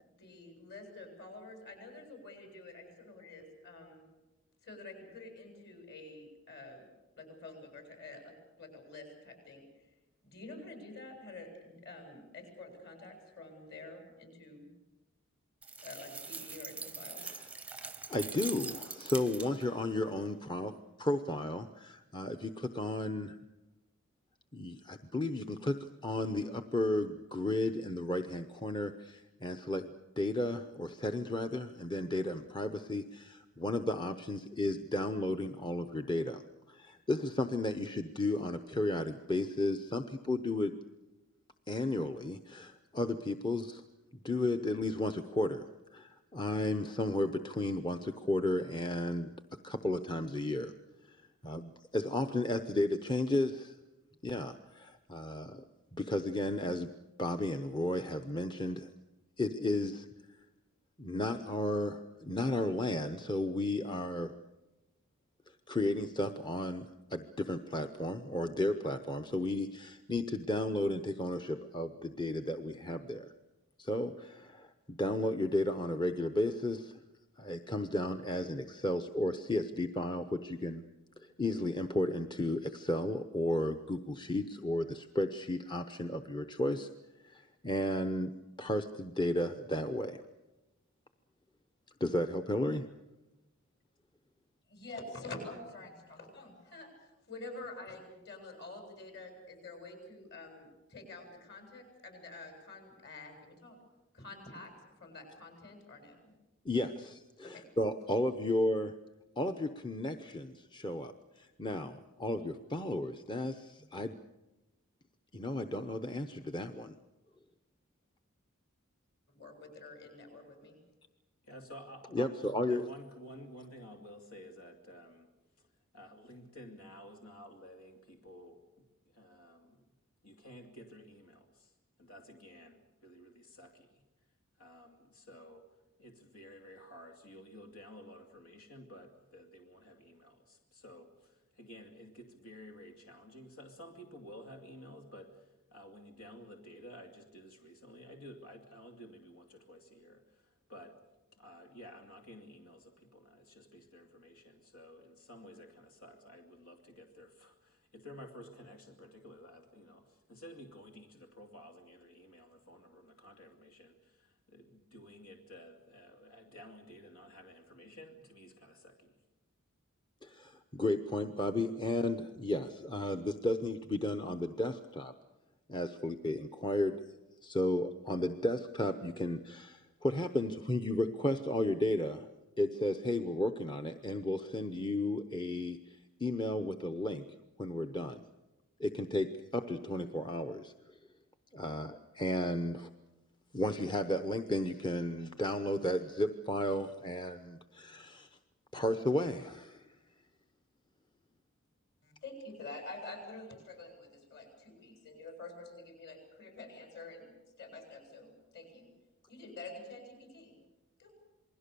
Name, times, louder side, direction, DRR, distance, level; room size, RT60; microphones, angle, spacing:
voice 1, 0.0-4.0 4.6-6.9 7.2-9.6 10.2-14.7 15.8-17.2 94.7-96.9 97.3-103.8 104.1-104.7 105.0-106.3 107.4-107.7 119.3-120.8 202.0-207.3 207.6-208.9 209.3-210.5 211.0-211.1, left 2 dB, 50° left, 4 dB, 7.9 m, -48 dB
sound 1, 15.6-19.8, right 4 dB, 5° right, 0.7 m, -43 dB
voice 2, 17.2-17.5 18.1-20.7 21.0-23.4 24.5-25.8 26.0-36.4 36.7-40.7 41.7-43.8 44.2-45.6 45.9-49.3 49.6-50.7 51.0-53.8 54.2-55.6 55.9-56.9 57.2-58.9 59.4-60.1 61.0-64.3 65.7-73.3 73.8-77.0 77.4-80.8 81.2-86.9 87.2-88.3 88.6-90.2 92.0-92.8 106.6-108.9 109.4-114.1 115.3-116.9 122.1-122.8 170.2-175.1 175.7-176.9 177.4-182.3 182.6-187.2 187.6-188.2 188.8-189.3 189.5-190.7 191.5-192.9 193.5-198.3 198.7-199.8, left 1 dB, 20° left, 6 dB, 0.8 m, -33 dB
voice 3, 121.4-122.3 122.7-125.3 125.9-129.9 130.2-131.7 132.0-134.0 134.6-135.6 136.0-150.9 151.3-169.2, equal, 80° left, 3 dB, 2.8 m, -53 dB
28.0 x 21.0 x 6.9 m, 1.0 s
head